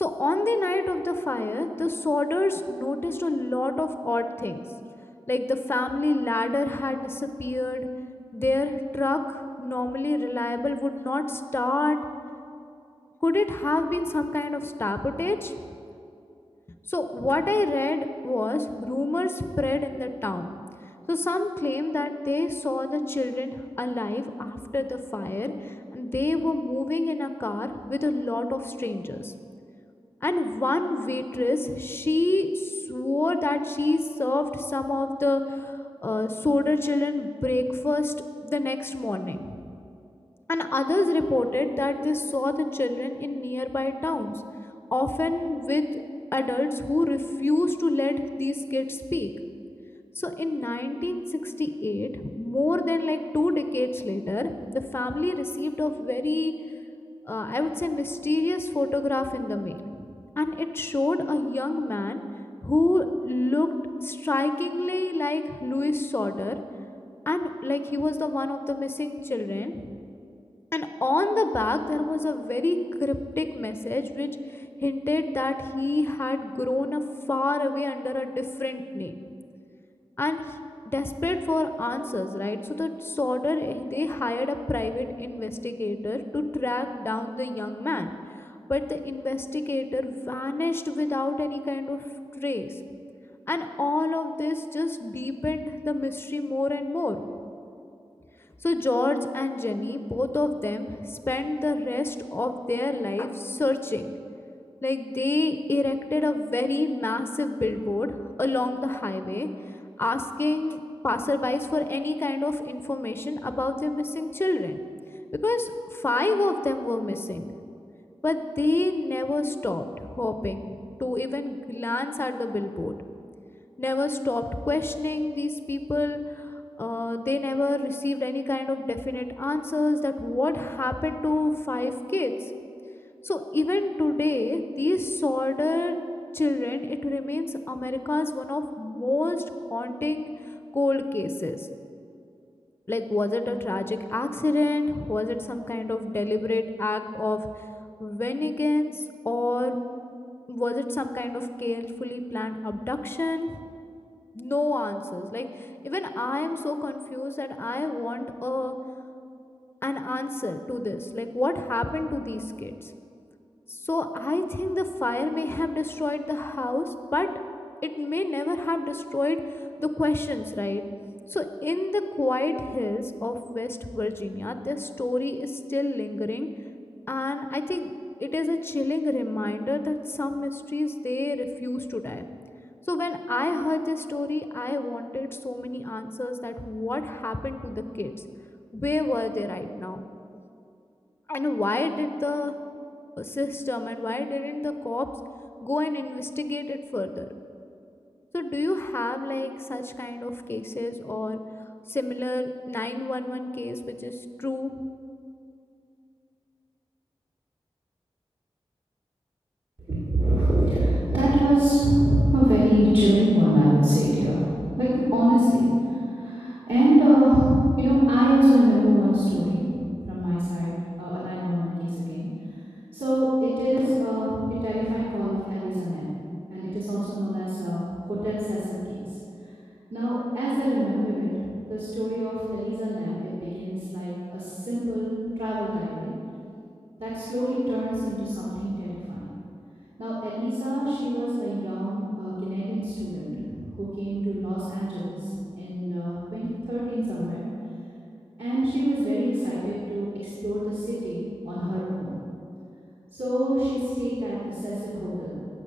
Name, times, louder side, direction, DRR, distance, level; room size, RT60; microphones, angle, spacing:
voice 1, 0.0-4.6 5.3-7.9 8.3-12.0 13.2-15.5 16.9-20.5 21.1-29.3 30.2-38.1 38.4-39.5 40.5-44.3 44.9-46.0 46.3-49.3 50.1-56.5 57.3-59.8 60.4-62.2 62.6-63.7 64.0-66.6 67.3-69.9 70.7-77.0 77.3-79.1 80.2-80.6 80.9-92.1 92.4-92.8 93.5-97.2 98.6-104.1 104.8-109.5 110.0-114.8 115.4-117.5 118.2-120.6 121.0-123.0 123.8-132.5 133.2-136.0 136.3-139.4 139.7-140.3 140.7-141.7 142.9-147.7 148.0-149.8 150.5-153.5 154.3-158.7 159.8-162.9 163.7-167.3 167.8-170.8 171.3-176.5 177.1-177.9 178.2-182.2 182.9-188.1 188.7-190.0 191.3-192.5 193.2-195.1 195.6-197.3 198.3-201.4 201.9-204.7, left 2 dB, 25° left, 7 dB, 0.5 m, -28 dB
voice 2, 209.9-219.7 220.0-220.7 221.0-222.3 222.9-226.1 226.5-229.0 229.9-231.3 231.7-236.1 237.0-239.3 240.0-243.4 243.8-247.5 248.4-252.2 253.1-255.4, equal, 75° right, -8 dB, 2.1 m, -24 dB
8.4 x 6.8 x 6.3 m, 2.5 s
wide cardioid pair, 75°, 10 cm